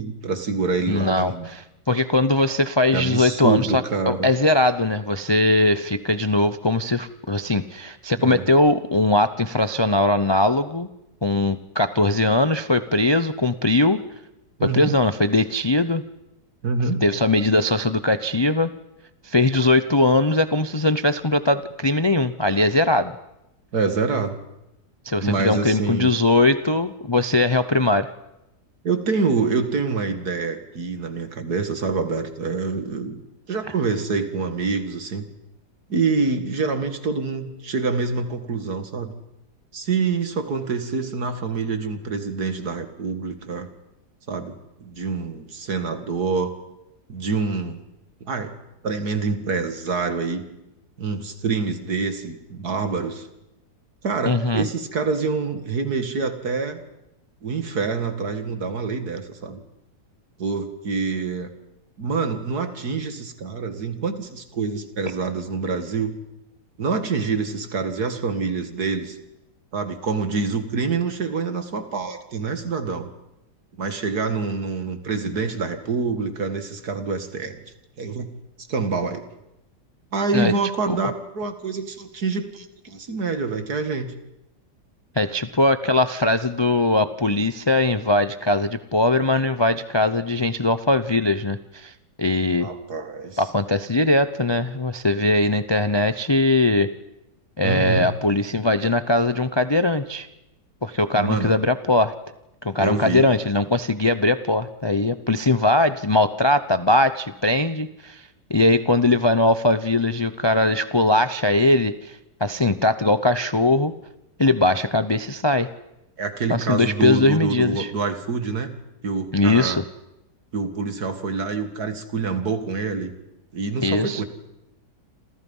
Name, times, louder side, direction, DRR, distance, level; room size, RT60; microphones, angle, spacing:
voice 1, 0.0-1.5 2.9-4.3 8.2-8.5 14.6-15.0 16.6-17.0 23.7-24.3 25.2-26.1 28.8-33.2 33.5-35.3 35.9-39.1 39.7-43.7 44.3-46.5 47.1-47.8 48.2-48.5 48.8-50.4 51.0-53.3 54.0-56.8 57.4-59.6 60.4-61.5 62.0-66.1 66.8-69.2 69.7-73.1 73.8-77.6 78.0-78.3 78.7-79.2 80.1-84.1 92.6-93.4 97.6-98.1 101.2-101.5 102.8-103.3 116.2-118.7 119.0-119.8 120.5-123.1 123.5-124.2, right 4 dB, 65° right, 8 dB, 2.6 m, -26 dB
voice 2, 0.9-1.3 1.9-10.9 11.2-14.0 14.6-16.0 17.0-18.7 19.2-23.1 25.0-28.1 54.3-54.7 80.3-80.5 80.9-81.0 85.2-91.9 92.2-92.7 93.4-96.9 97.6-100.3 100.8-102.1 102.6-108.2 108.5-113.9 114.4-115.7 116.5-117.9 119.3-119.8 123.8-124.2, left 2 dB, 30° left, 11 dB, 0.5 m, -20 dB
28.0 x 27.5 x 5.6 m, 0.90 s
omnidirectional pair, 1.8 m